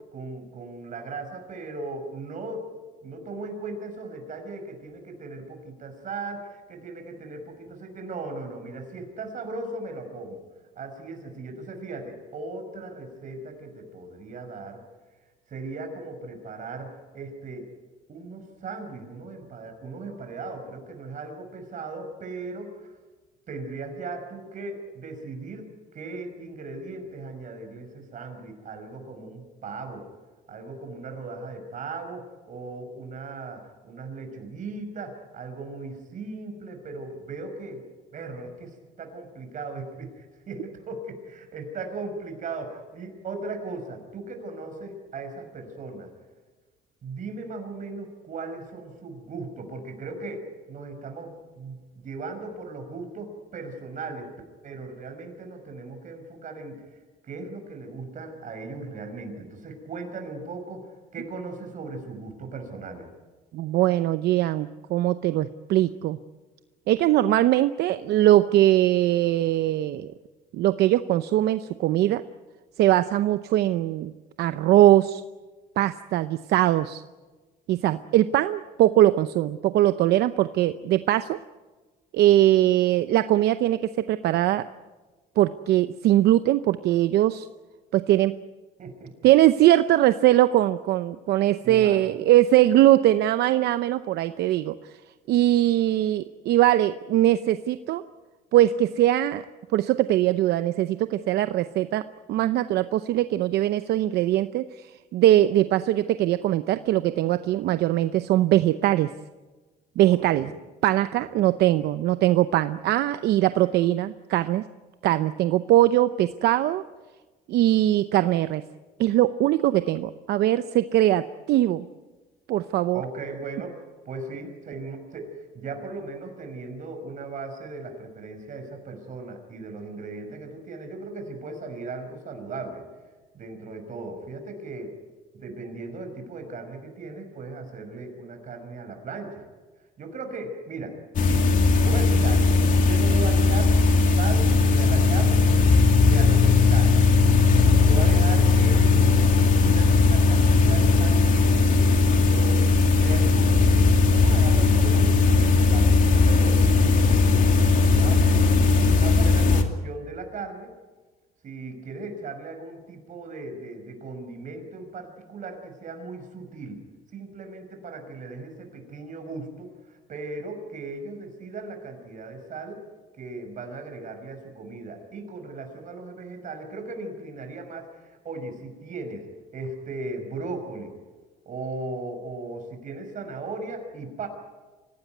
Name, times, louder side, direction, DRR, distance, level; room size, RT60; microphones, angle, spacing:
voice 1, 0.1-2.7 3.0-10.4 10.8-14.8 15.5-17.7 18.1-22.9 23.5-30.1 30.5-46.1 47.0-54.3 54.6-60.9 61.1-63.1 88.8-89.1 91.6-92.0 110.0-110.5 111.4-111.5 122.9-132.9 133.3-135.0 135.4-139.5 140.0-141.0 141.3-143.8 144.0-145.5 146.0-147.0 147.5-152.7 153.0-160.7 161.4-166.8 167.1-172.8 173.2-179.3 179.5-180.9 181.5-184.3, right 3 dB, 50° right, 6 dB, 6.0 m, -37 dB
voice 2, 63.5-66.2 66.9-70.1 70.5-72.2 72.8-74.1 74.4-75.2 75.8-77.0 77.7-81.4 82.1-83.8 84.1-84.6 85.4-87.5 87.9-88.3 89.2-94.8 95.3-98.0 98.5-99.4 99.7-102.0 102.3-109.1 110.0-110.5 110.8-114.6 115.0-116.8 117.5-118.6 119.0-121.9 122.5-123.0, right 14 dB, 75° right, 12 dB, 0.8 m, -21 dB
sound 1, 141.2-159.6, left 3 dB, 50° left, 2.7 m, -18 dB
25.5 x 18.0 x 9.4 m, 1.3 s
cardioid pair, 110°, 17 cm